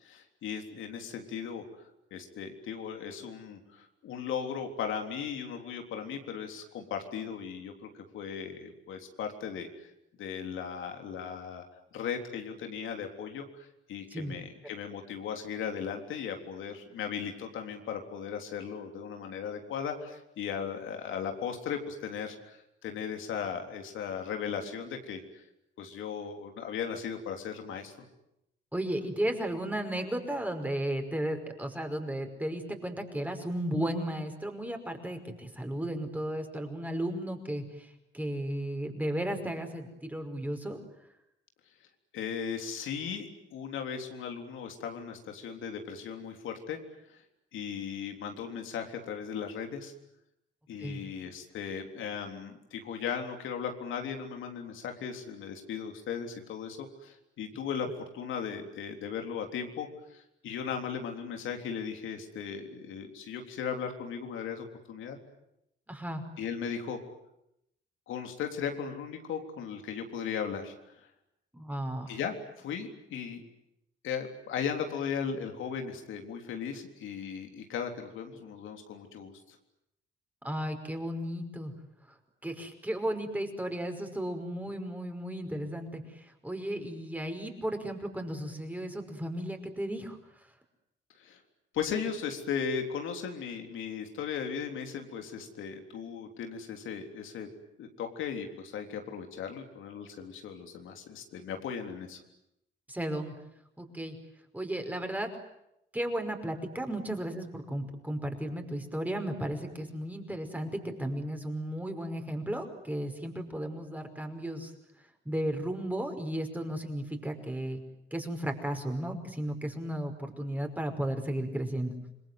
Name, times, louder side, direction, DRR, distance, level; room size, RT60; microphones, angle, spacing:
voice 1, 0.0-1.6 2.1-7.9 8.1-9.9 10.2-11.7 11.9-25.4 25.8-27.9 42.1-46.8 47.1-47.2 47.5-49.9 50.7-57.9 58.1-65.2 66.4-67.0 68.1-71.1 72.1-73.4 74.0-79.3 91.2-91.4 91.7-97.5 97.8-102.2, left 7 dB, 80° left, 4 dB, 3.6 m, -37 dB
voice 2, 28.7-40.8 50.8-51.1 65.9-66.2 71.5-72.1 80.4-81.7 82.4-90.2 102.9-103.3 103.8-104.2 104.5-105.3 105.9-114.7 115.3-117.8 118.1-121.9, right 1 dB, 10° right, 5 dB, 5.4 m, -34 dB
27.5 x 21.0 x 9.4 m, 0.82 s
cardioid pair, 90°, 20 cm